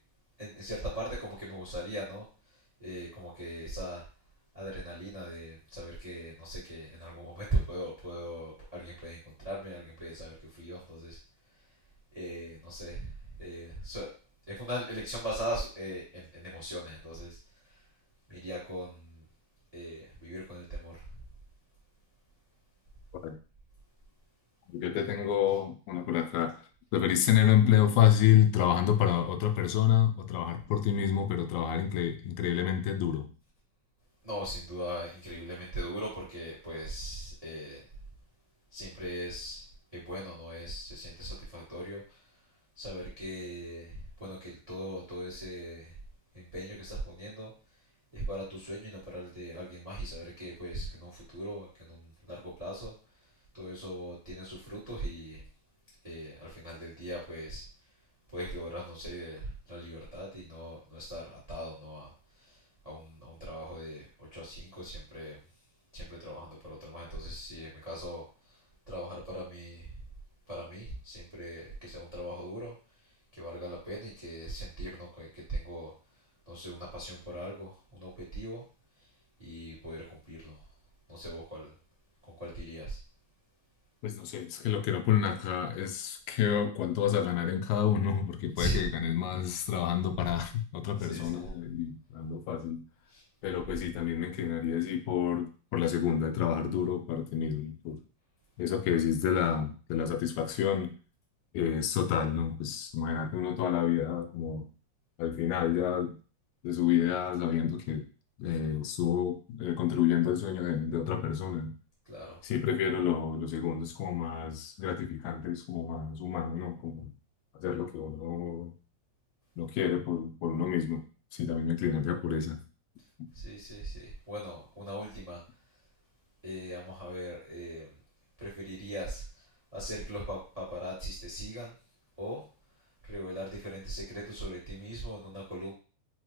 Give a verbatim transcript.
en, en cierta parte como que me gustaría, ¿no? Eh, como que esa adrenalina de saber que, no sé, que en algún momento puedo, puedo, alguien puede encontrarme, alguien puede saber que fui yo, entonces, eh, no sé, eh, so- es una elección basada eh, en, en emociones, entonces me iría con eh, vivir con el temor. Correcto. Yo te tengo una por acá. ¿Preferís tener un empleo fácil trabajando para otra persona o trabajar por ti mismo, pero trabajar incre- increíblemente duro? No, sin duda increíblemente duro porque pues eh, siempre es, es bueno, ¿no? Es, se siente satisfactorio saber que, bueno, que todo, todo ese empeño que estás poniendo es para tu sueño y no para el de alguien más y saber que pues que en un futuro, que en un largo plazo, todo eso tiene sus frutos y eh, al final del día pues puedes lograr, no sé, la libertad y no, no estar atado, ¿no? a, a, un, a un trabajo de ocho a cinco siempre, siempre trabajando para otro más. Entonces, si en mi caso trabajar para mí, para mí, siempre que sea un trabajo duro, que valga la pena y que sentir, ¿no? que, que tengo, no sé, una pasión por algo, un objetivo y poder cumplirlo. No sé vos cuál, con cuál te irías. Pues no sé, es que lo que no ponen acá es que cuánto vas a ganar en cada uno, porque puede que ganes más trabajando para otra Sí, persona sí. y dando fácil. Pero pues sí, también me inclinaría así por, por la segunda, de trabajar duro para ti mismo. Por eso que decís de la, de la satisfacción eh, es total, ¿no? Pues imagínate uno toda la vida, como al final ya de su vida, sabiendo que eh, estuvo eh, contribuyendo al sueño de, de otra persona. Claro, Sí, prefiero lo, lo segundo, es como más gratificante, es como más humano, ¿no? Como hacer lo que uno no quiere por, por uno mismo. Sí, también me inclinaría por esa. sí, sí, sí. Bueno, una última. Eh, vamos a ver, eh, ¿preferirías hacer que los pa- paparazzis te sigan o revelar diferentes secretos sobre ti mismo en una columna?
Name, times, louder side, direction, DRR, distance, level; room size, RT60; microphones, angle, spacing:
voice 1, 0.4-2.2 2.8-4.0 4.5-11.2 12.1-13.1 13.4-14.1 14.5-17.4 18.3-19.2 19.7-21.0 34.2-37.8 38.7-39.6 39.9-42.2 42.8-45.9 46.3-47.5 48.1-52.9 53.5-55.4 56.0-57.6 58.3-62.1 62.4-62.6 62.8-65.4 65.9-68.2 68.9-69.9 70.5-72.7 73.4-75.9 76.5-78.6 79.4-80.6 81.1-81.7 82.4-83.0 88.5-88.9 91.0-91.6 93.1-93.2 112.0-112.4 123.3-125.4 126.4-127.9 128.4-129.2 129.7-131.7 132.2-132.4 133.0-135.7, right 1 dB, 70° right, -6 dB, 0.3 m, -39 dB
voice 2, 24.7-26.6 26.9-33.3 84.0-92.8 93.4-95.5 95.7-98.0 98.6-100.9 101.5-104.7 105.2-106.2 106.6-108.1 108.4-111.7 112.4-117.1 117.6-118.7 119.6-121.0 121.3-122.6 123.2-123.3, left 9 dB, 85° left, 7 dB, 1.9 m, -29 dB
5.5 x 2.3 x 2.9 m, 0.37 s
omnidirectional pair, 3.3 m